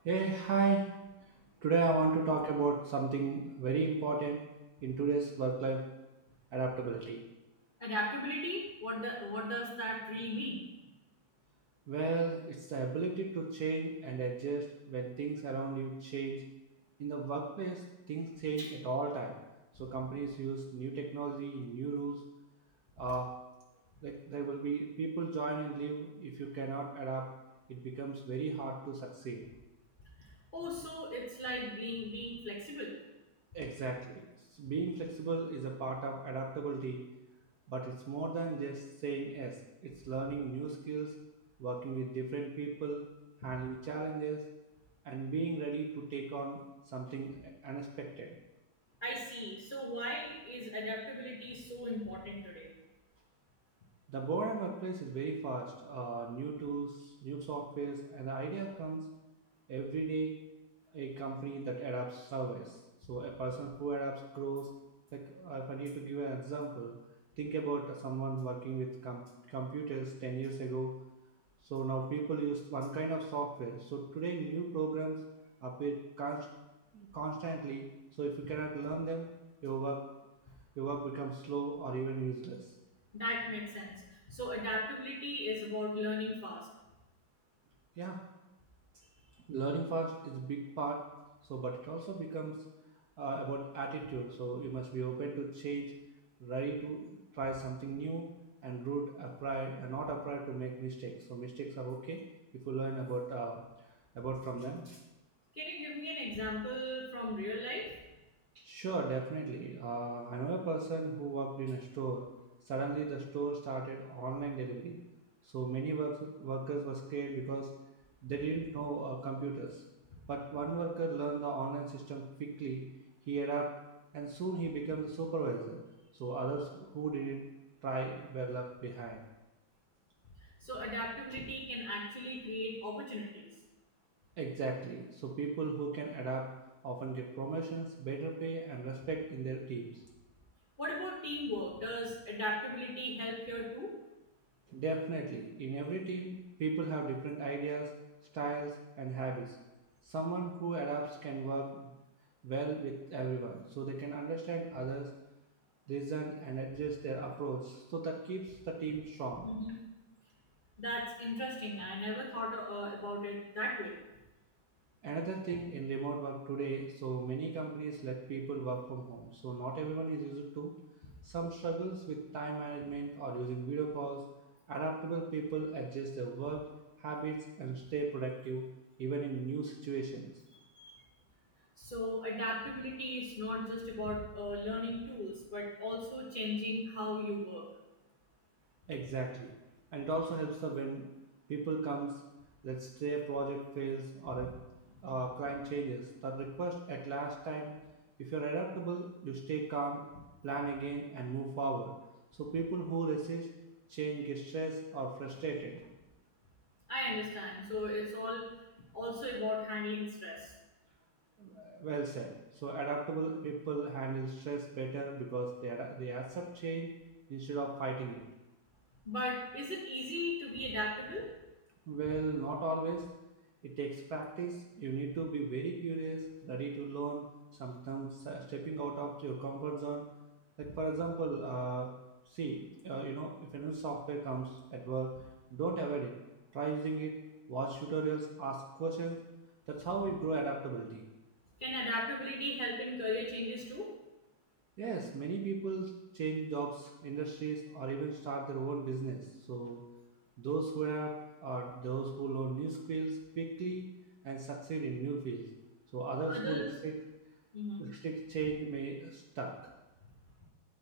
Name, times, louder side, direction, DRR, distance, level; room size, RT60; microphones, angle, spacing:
voice 1, 0.0-0.9 1.6-4.4 4.8-5.8 6.5-7.2 11.9-16.4 17.0-19.4 19.7-22.2 23.0-23.3 24.0-27.3 27.7-29.5 33.5-34.2 34.5-37.0 37.7-39.6 39.8-41.1 41.6-43.0 43.4-44.4 45.0-46.6 46.9-48.3 54.1-59.1 59.7-60.4 60.9-62.8 63.1-64.7 65.1-66.9 67.4-69.2 69.5-70.9 71.7-75.2 75.6-76.5 76.9-77.8 78.2-79.3 79.6-80.0 80.8-82.7 88.0-88.2 89.5-91.0 91.5-92.6 93.2-95.9 96.4-98.3 98.6-102.2 102.7-103.6 104.1-105.0 108.6-112.2 112.7-115.0 115.4-117.7 118.2-119.8 120.3-122.8 123.3-123.7 124.1-125.8 126.2-127.4 127.8-129.2 134.4-136.5 136.8-140.0 144.7-147.9 148.3-149.6 150.0-151.9 152.4-155.1 155.9-159.5 165.0-170.7 171.2-174.2 174.7-176.6 177.0-178.6 179.0-180.3 188.9-189.5 189.9-191.0 191.5-192.2 192.6-194.5 195.0-197.8 198.2-200.0 200.4-201.9 202.4-203.5 203.9-205.8 211.4-216.9 217.3-218.2 221.9-223.0 223.6-227.2 227.5-230.0 230.6-231.9 232.3-235.1 235.5-236.1 236.5-237.2 237.5-239.2 239.7-241.0 244.8-249.8 250.4-251.1 251.4-253.8 254.2-255.5 255.9-257.0 257.8-259.5, right 4 dB, 65° right, 1 dB, 1.0 m, -36 dB
voice 2, 7.8-10.6 18.6-18.7 30.2-33.0 49.0-52.7 83.1-84.0 84.3-86.7 105.5-107.9 130.4-133.5 140.8-143.9 159.4-159.7 160.8-164.0 180.5-180.9 181.8-187.7 206.9-208.5 208.9-210.5 219.0-221.3 241.6-243.9 256.3-256.6 257.5-257.8, left 1 dB, 35° left, -5 dB, 0.9 m, -37 dB
9.9 x 5.3 x 4.0 m, 1.0 s
omnidirectional pair, 2.2 m